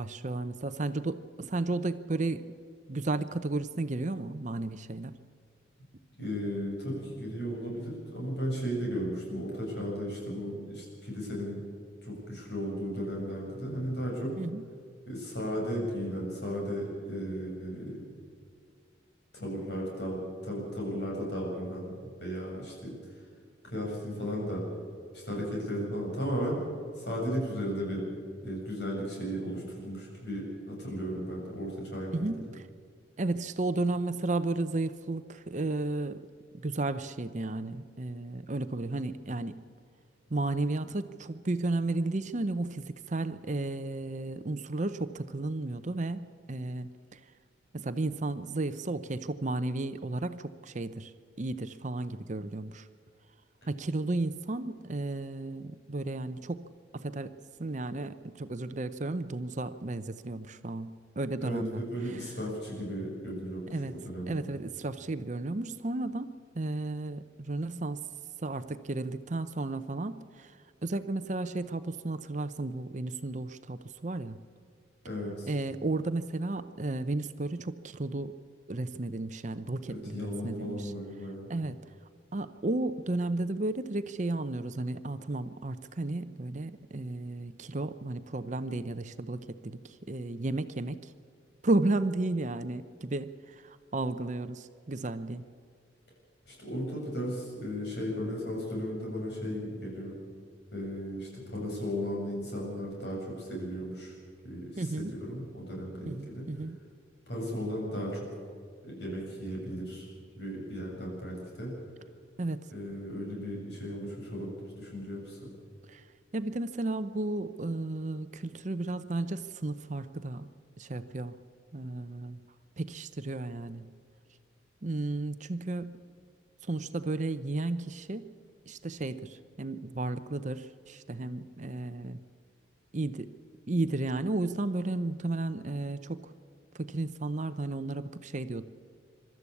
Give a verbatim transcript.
başlıyorlar mesela. Sence, de, sence o da böyle güzellik kategorisine giriyor mu manevi şeyler? Ee, tabii ki giriyor olabilir ama ben şeyi de görmüştüm Orta Çağ'da işte bu işte kilisenin çok güçlü olduğu dönemlerde de hani daha Hı çok hı. e, sade giyinen, sade e, tavırlarda, tav- tavırlarda davranan veya işte kıyafeti falan da işte hareketleri falan tamamen sadelik üzerinde bir e, güzellik şeyi oluşturulmuş gibi hatırlıyorum ben de Orta Çağ'a Hı hı. gittiğimde. Evet işte o dönem mesela böyle zayıflık e, güzel bir şeydi yani. E, öyle kabul ediyorum. Hani yani maneviyata çok büyük önem verildiği için hani o fiziksel e, unsurlara çok takılınmıyordu ve e, mesela bir insan zayıfsa okey çok manevi olarak çok şeydir, iyidir falan gibi görülüyormuş. Ha kilolu insan e, böyle yani çok affedersin yani çok özür dileyerek söylüyorum domuza benzetiliyormuş falan. Öyle Evet dönemler. ve böyle israfçı gibi görülüyormuş o Evet, evet, dönemde. evet israfçı gibi görünüyormuş. Sonradan eee Rönesans'a artık girildikten sonra falan özellikle mesela şey tablosunu hatırlarsın bu Venüs'ün doğuş tablosu var ya. Evet. Eee, orada mesela eee, Venüs böyle çok kilolu resmedilmiş yani balık Evet, etli yağlı resmedilmiş. falan böyle bayağı. Evet. A- O dönemde de böyle direkt şeyi anlıyoruz hani Aa, tamam artık hani böyle eee, kilo hani problem değil ya da işte balık etlilik eee, yemek yemek problem değil yani gibi algılıyoruz güzelliği. İşte orada biraz e, şey Rönesans döneminde bana şey gibi geliyor. E, işte parası olan insanlar daha çok seviliyormuş gibi Hı hı, hissediyorum o dönemle hı hı, ilgili. hı hı. Parası olan daha çok yemek yiyebilir bir, bir yerden belki de. Evet. E, öyle bir şey oluşmuş olabilir düşünce yapısı. Ya bir de mesela bu eee, kültürü biraz bence sınıf farkı da şey yapıyor. eee, pekiştiriyor yani. Hmm, çünkü sonuçta böyle yiyen kişi işte şeydir. Hem varlıklıdır işte hem eee iyidir, iyidir yani. O yüzden böyle muhtemelen eee, çok fakir insanlar da hani onlara bakıp şey diyor.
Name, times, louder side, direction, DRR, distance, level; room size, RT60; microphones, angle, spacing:
voice 1, 0.0-2.4 2.9-5.1 14.4-14.6 32.1-32.7 33.2-36.2 36.5-39.6 40.3-47.2 47.7-52.9 53.7-56.7 56.9-57.3 57.6-61.8 62.1-62.2 63.7-63.9 64.3-68.0 68.4-74.4 75.5-78.3 78.7-80.9 81.5-81.8 82.3-91.1 91.6-95.4 104.8-105.1 106.1-106.8 112.4-112.7 115.9-116.0 116.3-120.5 120.8-121.4 121.7-122.4 122.8-123.9 124.8-126.0 126.6-128.3 128.7-132.2 132.9-133.3 133.7-136.3 136.7-138.6, right 2 dB, 40° right, 11 dB, 0.7 m, -33 dB
voice 2, 6.2-11.6 12.0-14.3 15.1-18.0 19.3-23.0 23.6-24.6 25.1-26.6 27.0-28.0 28.4-32.2 61.4-64.5 75.1-75.5 79.9-81.5 96.5-100.2 100.7-104.2 104.4-106.4 107.3-108.4 108.8-111.7 112.7-115.5, equal, 60° left, -2 dB, 7.4 m, -35 dB
23.5 x 13.0 x 8.4 m, 2.2 s
head